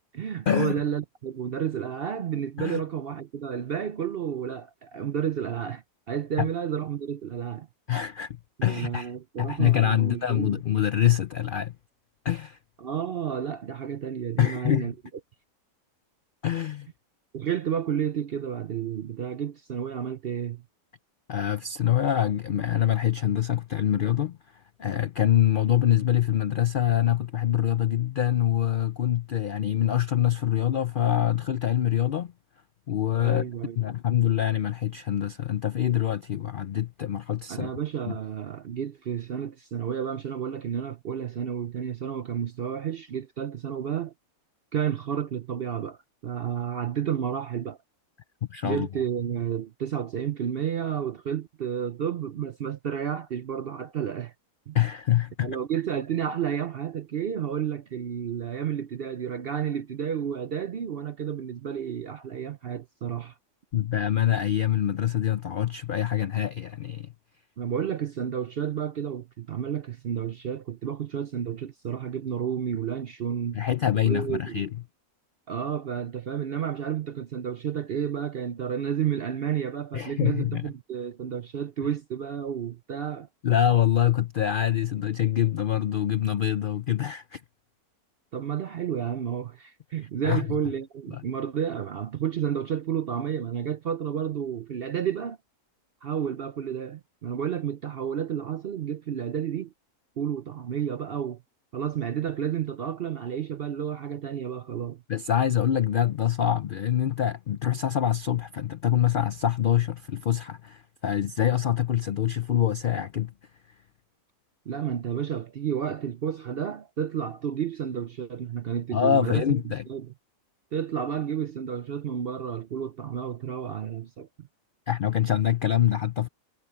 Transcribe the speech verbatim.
هو ده اللي انا بحبه. مدرس الالعاب بالنسبه لي رقم واحد كده، الباقي كله لا. مدرس الالعاب عايز تعمل إيه؟ عايز اروح مدرس الالعاب. انا احنا كان الصراحه عندنا بالنسبه لي مد- مدرسة ألعاب. اه لا دي حاجه تانية دي، ما علينا. دخلت بقى كليه ايه كده بعد البتاع؟ جبت الثانويه عملت ايه؟ آه، في الثانوية ج- ما- أنا ما لحقتش هندسة، كنت علم رياضة. آه، كان الموضوع بالنسبة لي في المدرسة، أنا كنت بحب الرياضة جدا، وكنت يعني من أشطر الناس في الرياضة، فدخلت علم رياضة. ايوه ايوه. والحمد لله يعني ما لحقتش هندسة. أنت في إيه دلوقتي وعديت مرحلة انا يا الثانوية؟ باشا جيت في سنه الثانويه بقى، مش انا بقول لك ان انا في اولى ثانوي وثانيه ثانوي كان مستواي وحش، جيت في ثالثه ثانوي بقى كان خارق للطبيعه بقى، فعديت المراحل بقى. ما شاء جبت الله. تسعة وتسعين في المية ودخلت طب، بس ما استريحتش برضه حتى الآن. يعني لو جيت سألتني أحلى أيام حياتك إيه، هقول لك الأيام الابتدائي دي، رجعني الابتدائي وإعدادي وأنا كده بالنسبة لي أحلى أيام حياتي الصراحة. بأمانة أيام المدرسة دي ما تعوضش بأي حاجة نهائي يعني. أنا بقول لك السندوتشات بقى كده، وتتعمل لك السندوتشات، كنت باخد شوية سندوتشات الصراحة، جبنة رومي ولانشون ريحتها باينة في وبيض. مناخيري. اه فانت فاهم، انما مش عارف انت كنت سندوتشاتك ايه بقى، كان انت نازل من المانيا بقى فتلاقيك نازل تاخد سندوتشات تويست بقى وبتاع. لا والله كنت عادي، سندوتشات جبنة برضه وجبنة بيضة وكده. طب ما ده حلو يا عم اهو. زي الفل يعني، مرضية ما بتاخدش سندوتشات فول وطعمية؟ ما انا جت فترة برضو في الاعدادي بقى حول بقى كل ده، ما انا بقول لك من التحولات اللي حصلت جت في الاعدادي دي، فول وطعمية بقى، وخلاص معدتك لازم تتأقلم على العيشة بقى اللي هو حاجة تانية بقى خلاص. بس عايز اقول لك ده ده صعب، لان انت بتروح الساعه سبعة الصبح، فانت بتاكل مثلا على الساعه حداشر في الفسحه. فازاي اصلا تاكل سندوتش فول وهو ساقع كده؟ لا ما انت يا باشا بتيجي وقت الفسحة ده تطلع تجيب سندوتشات، ما احنا كانت اه المدرسة مش فهمتك. بتساعد. تطلع بقى تجيب السندوتشات من بره، الفول والطعمية، وتروق على نفسك. احنا ما كانش عندنا الكلام ده حتى.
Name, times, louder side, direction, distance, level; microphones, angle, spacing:
voice 1, 0.1-7.7 8.6-10.6 12.8-14.9 17.3-20.6 33.2-33.8 37.5-44.1 44.7-46.0 46.2-47.8 48.6-54.3 54.7-54.8 55.4-63.3 67.6-73.6 74.0-74.7 75.5-83.3 88.3-95.4 96.0-99.7 100.2-101.4 101.7-105.0 114.7-120.1 120.7-124.5, right 8 dB, 60° right, 0.6 m, -31 dB
voice 2, 7.9-9.1 9.4-11.7 12.2-12.6 14.4-14.9 16.4-16.9 21.3-24.4 24.8-32.3 32.9-33.5 33.8-37.7 38.0-38.2 48.5-48.9 54.7-55.6 63.7-67.1 73.5-74.7 79.9-80.7 83.4-87.4 90.2-90.5 105.1-113.3 118.9-119.8 124.9-126.3, left 10 dB, 75° left, 0.4 m, -25 dB
omnidirectional pair, 1.6 m